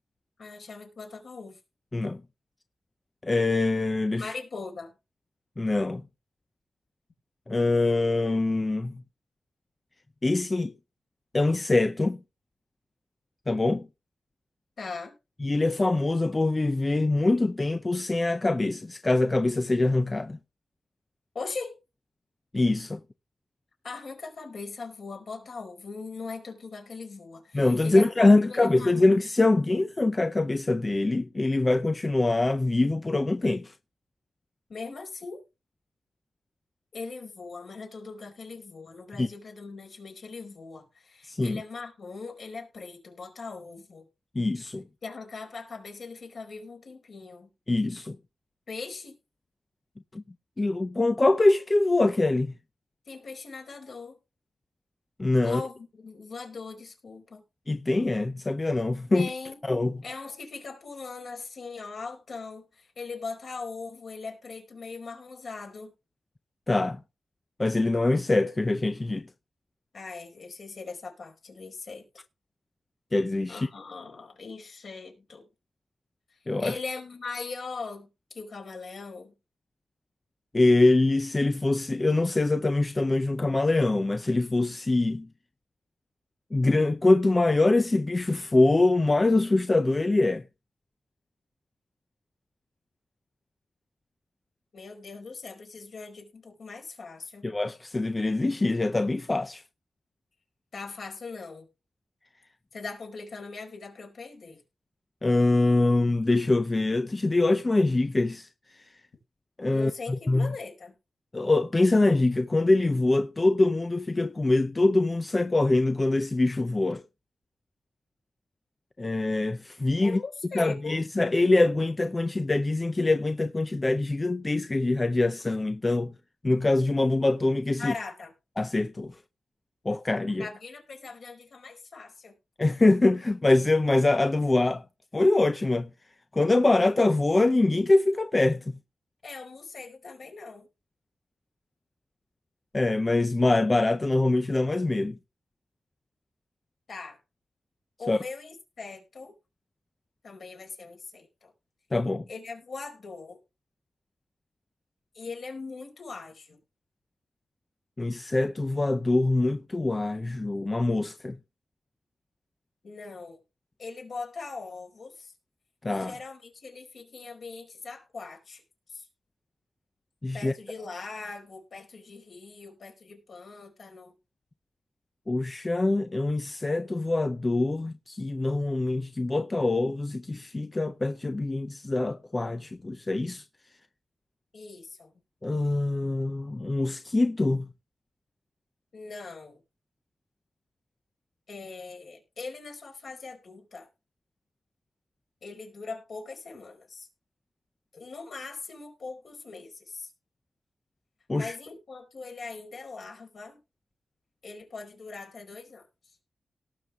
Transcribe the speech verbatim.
Ah, eu achava que botava ovo. Não. É, deixa... Mariposa. Não. Ahn, Esse é um inseto, tá bom? Tá. E ele é famoso por viver muito tempo sem a cabeça, se caso a cabeça seja arrancada. Oxi, Isso. arranca a cabeça, voa, bota ovo. Não é em todo lugar que ele voa. Não, não tô Ele é dizendo que arranca a pequeno, ele cabeça, tô tá. dizendo que se alguém arrancar a cabeça dele, ele vai continuar vivo por algum tempo. Mesmo assim, ele voa, mas não é todo lugar que ele voa. No E- Brasil, predominantemente, ele voa. Ele é Sim, marrom, ele é preto, bota ovo. isso, Se arrancar a cabeça, ele fica vivo um tempinho. isso. Peixe? E o- com qual peixe que voa, Kelly? Tem peixe nadador. Não, Oh, voador, desculpa. e tem, é, sabia não. Tem. Não. É uns que fica pulando assim, ó, altão. Ele bota ovo, ele é preto, meio marronzado. Tá, mas ele não é um inseto, que eu já tinha te dito. Ai, eu esqueci dessa parte do inseto. Quer desistir? Ah, inseto. Eu acho. Ele é maior que o camaleão? Ele, se ele fosse, eu não sei exatamente o tamanho de um camaleão, mas se ele fosse gran- quanto maior esse bicho for, mais assustador ele é. Meu Deus do céu, preciso de uma dica um pouco mais fácil. Eu acho que você deveria desistir, já tá bem fácil. Tá fácil não. Você tá complicando a minha vida pra eu perder. Hum, deixa eu ver. Eu te dei ótimas dicas. Não sei em que Hum, planeta. ó, pensa na dica. Quando ele voa, todo mundo fica com medo, todo mundo sai correndo quando esse bicho voa. É, É vive de morcego. cabeça, ele aguenta quantidade. Dizem que ele aguenta quantidades gigantescas de radiação. Então, no caso de uma bomba atômica, esse Barata. acertou. Porcaria. Tá vendo? Eu precisava de uma dica mais fácil. Mas, eu, mas a, a do voar foi ótima. Quando a barata voa, ninguém quer ficar perto. É, o morcego também não. É, mas ma- barata normalmente dá mais medo. Tá. O Só, meu inseto também vai ser um inseto. tá bom. Ele é voador e ele é muito ágil. Um inseto voador muito ágil. Uma mosca. Não. Ele bota ovos e Tá. geralmente ele fica em ambientes aquáticos. Ge- Perto de lago, perto de rio, perto de pântano. Poxa, é um inseto voador que normalmente que bota ovos e que fica perto de ambientes aquáticos. É isso? Isso. Ahn, um mosquito? Não. É, ele na sua fase adulta, ele dura poucas semanas. No máximo, poucos meses. Poxa, Mas enquanto ele ainda é larva, ele pode durar até dois anos.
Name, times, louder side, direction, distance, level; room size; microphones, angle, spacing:
voice 1, 0.4-1.6 4.2-5.0 14.8-15.2 21.3-21.8 23.8-29.1 34.7-35.4 36.9-44.1 45.0-47.5 48.7-49.2 53.1-54.2 55.4-57.4 59.1-59.6 60.0-65.9 69.9-72.1 73.5-75.5 76.6-78.1 78.3-79.3 94.7-97.5 100.7-101.7 102.7-104.6 109.7-110.9 120.0-121.0 127.8-128.3 130.4-132.3 139.2-140.7 146.9-147.2 148.0-149.4 150.2-151.5 152.3-153.4 155.1-156.6 162.8-163.4 163.8-165.3 165.8-168.6 168.9-169.1 170.3-174.1 184.5-185.1 188.9-189.6 191.5-193.9 195.4-197.1 197.9-200.1 201.3-203.6 204.4-205.9, left 4 dB, 60° left, 4.7 m, -40 dB
voice 2, 3.2-4.3 5.6-6.0 7.5-9.0 10.2-10.7 11.3-12.2 13.5-13.9 15.4-20.4 22.5-23.0 27.5-33.7 39.2-39.3 41.3-41.6 44.4-44.8 47.7-48.2 50.1-50.2 50.6-52.5 55.2-55.6 57.7-59.3 59.6-59.9 66.7-67.0 67.6-69.3 73.1-73.7 76.5-76.7 80.5-85.3 86.5-90.4 97.4-99.6 105.2-108.5 109.6-110.5 111.3-117.0 119.0-120.2 120.5-126.1 126.4-127.9 128.6-129.1 129.9-130.5 132.6-134.8 135.1-135.9 136.3-138.8 142.7-145.2 148.1-148.2 151.9-152.3 158.0-161.4 165.8-166.1 170.2-170.5 175.3-183.4 185.4-187.7 201.3-201.6, left 2 dB, 25° left, 0.5 m, -24 dB
18.0 x 6.8 x 3.5 m
wide cardioid pair, 140°, 0 cm